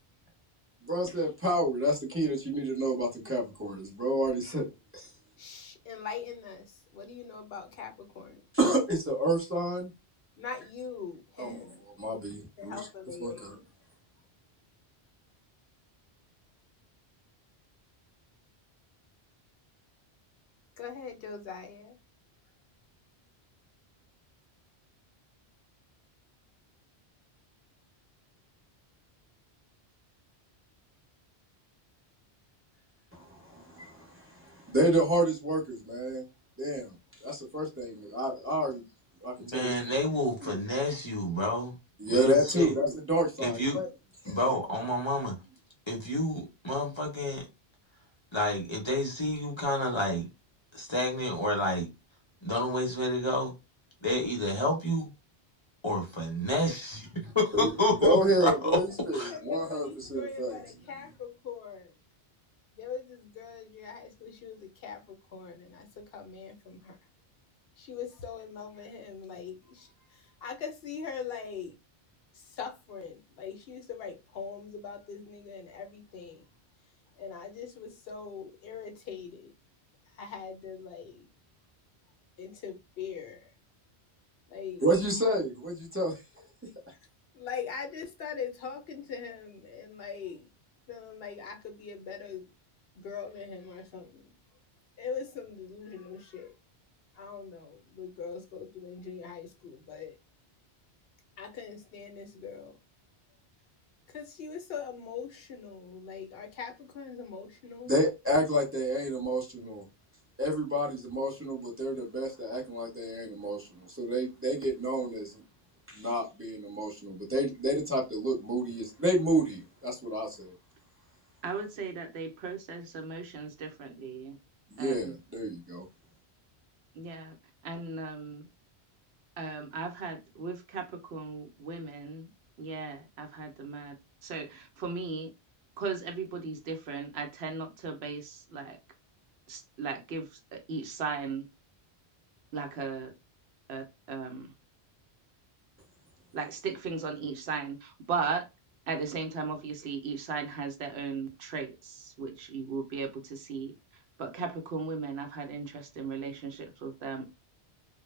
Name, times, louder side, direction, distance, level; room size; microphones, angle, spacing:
voice 1, 0.8-4.7 4.9-5.1 8.5-9.9 11.4-11.6 12.0-12.8 13.2-13.6 33.1-36.2 36.6-36.9 37.2-38.8 39.2-39.8 40.4-40.6 42.0-43.9 44.3-44.4 57.2-57.7 58.0-60.6 84.8-86.1 107.9-109.8 110.4-115.4 115.9-120.5 124.7-125.8, right 1 dB, 15° right, 0.7 m, -29 dB
voice 2, 5.4-8.4 10.4-11.8 12.6-13.5 20.8-22.0 59.1-61.9 62.7-67.0 67.8-71.8 72.3-76.4 77.2-79.5 80.1-81.3 82.4-83.5 84.5-84.8 87.3-90.5 90.9-92.5 93.0-94.3 95.0-96.6 97.1-100.2 101.4-102.8 104.1-107.9, left 6 dB, 70° left, 0.8 m, -42 dB
voice 3, 39.4-41.7 42.1-42.7 43.4-43.8 44.2-45.4 45.9-47.4 48.3-50.3 50.7-51.9 52.4-53.5 54.0-55.1 55.8-57.1 57.3-58.7 59.1-59.3, left 1 dB, 30° left, 0.7 m, -29 dB
voice 4, 121.4-124.4 124.8-125.2 126.9-127.4 127.6-128.5 129.4-132.3 132.6-134.0 134.2-135.3 135.8-138.8 139.5-141.5 142.5-143.1 143.7-144.5 146.3-148.5 148.9-153.7 154.2-157.2, right 4 dB, 75° right, 0.8 m, -37 dB
2.1 x 2.0 x 3.0 m
omnidirectional pair, 1.1 m